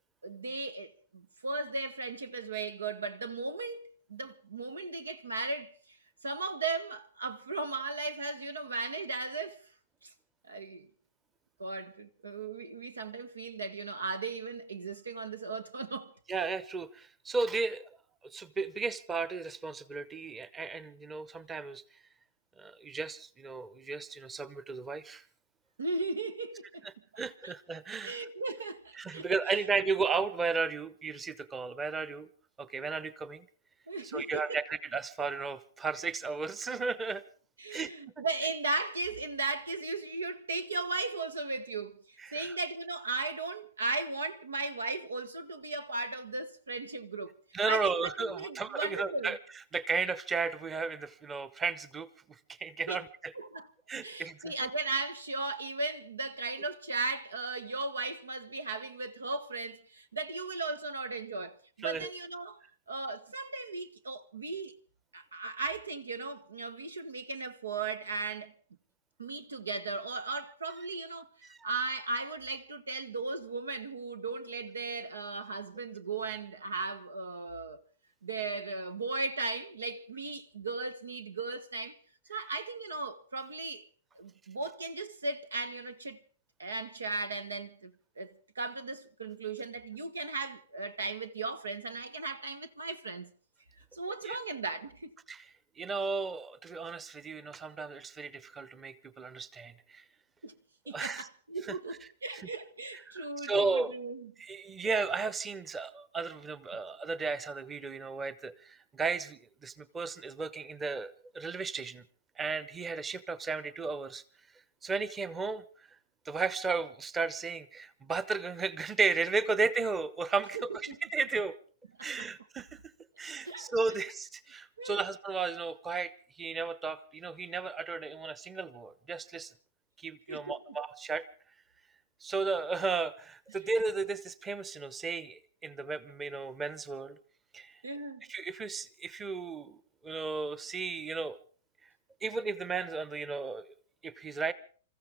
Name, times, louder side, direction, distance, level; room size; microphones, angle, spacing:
voice 1, 0.2-5.7 6.2-9.6 10.0-10.1 10.5-10.9 11.6-16.1 25.8-26.9 27.1-27.5 28.0-29.7 33.9-34.6 37.6-47.3 47.6-49.3 52.9-53.0 53.3-53.7 54.0-62.6 62.9-64.7 65.1-68.5 69.2-71.3 71.6-77.8 78.2-82.0 82.3-83.9 84.1-86.2 86.6-93.3 93.9-95.2 100.4-100.5 100.9-104.3 120.5-121.0 122.0-122.3 123.4-123.9 124.8-125.0 130.3-130.8 137.8-138.2, right 3 dB, 90° right, 1.3 m, -37 dB
voice 2, 16.3-17.9 18.2-21.8 22.6-25.2 27.2-28.2 29.0-32.3 32.6-33.4 34.1-37.2 37.7-37.9 42.2-42.6 47.5-49.4 49.7-53.3 53.9-54.7 61.8-62.1 71.5-71.6 94.2-94.4 95.3-100.0 100.9-101.3 101.6-102.0 102.3-102.4 103.1-103.9 104.4-112.0 112.4-114.2 114.8-115.6 116.2-120.6 121.0-121.6 122.0-122.8 123.2-126.1 126.4-129.5 130.0-131.3 132.2-137.2 137.5-137.8 138.3-139.8 140.0-141.4 142.2-143.6 144.0-144.5, right 4 dB, 15° right, 1.0 m, -34 dB
27.5 x 14.5 x 3.5 m
hypercardioid pair, 120°, 0 cm